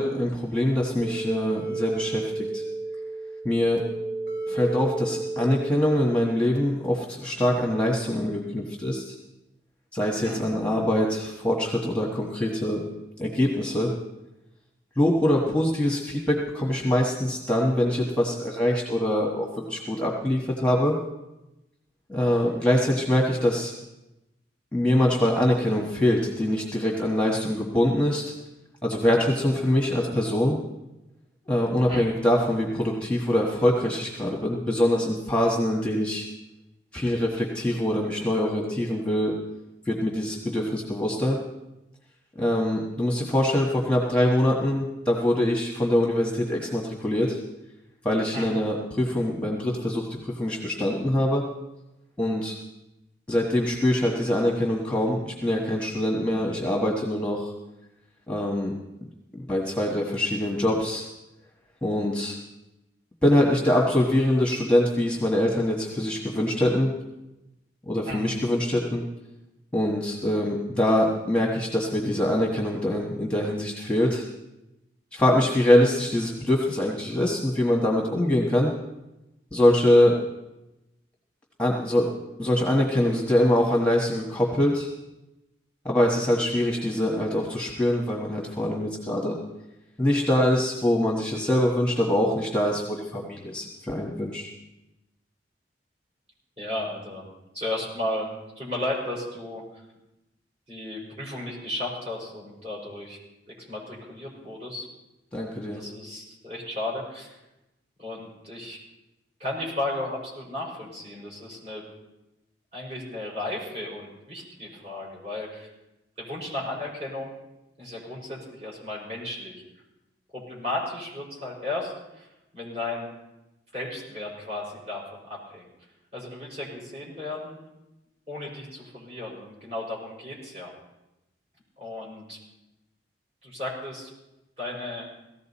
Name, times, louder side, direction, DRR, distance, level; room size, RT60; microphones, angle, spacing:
voice 1, 0.0-2.6 3.4-3.8 4.5-9.1 9.9-12.8 13.2-13.9 15.0-21.0 22.1-23.7 24.7-28.3 28.8-30.6 31.5-36.2 36.9-39.4 39.8-41.4 42.3-47.4 48.0-51.4 52.2-52.6 53.3-57.5 58.3-58.7 59.3-61.0 61.8-62.4 63.2-66.9 67.9-69.0 69.7-74.2 75.1-78.7 79.5-80.2 81.6-82.1 82.4-84.9 85.8-89.4 90.0-94.5 105.3-105.8, left 1 dB, 5° left, -1 dB, 1.4 m, -24 dB
sound 1, 1.0-6.6, right 2 dB, 55° right, 3.7 m, -32 dB
voice 2, 96.6-97.3 97.5-98.3 98.6-99.8 100.7-103.2 103.5-104.9 105.7-107.4 108.0-108.8 109.4-111.8 112.7-115.7 116.2-117.3 117.8-119.6 120.3-123.1 123.7-125.7 126.1-127.6 128.3-130.7 131.8-132.4 133.4-134.1 134.6-135.1, left 1 dB, 35° right, -3 dB, 5.2 m, -34 dB
17.5 x 14.5 x 4.2 m, 0.96 s
head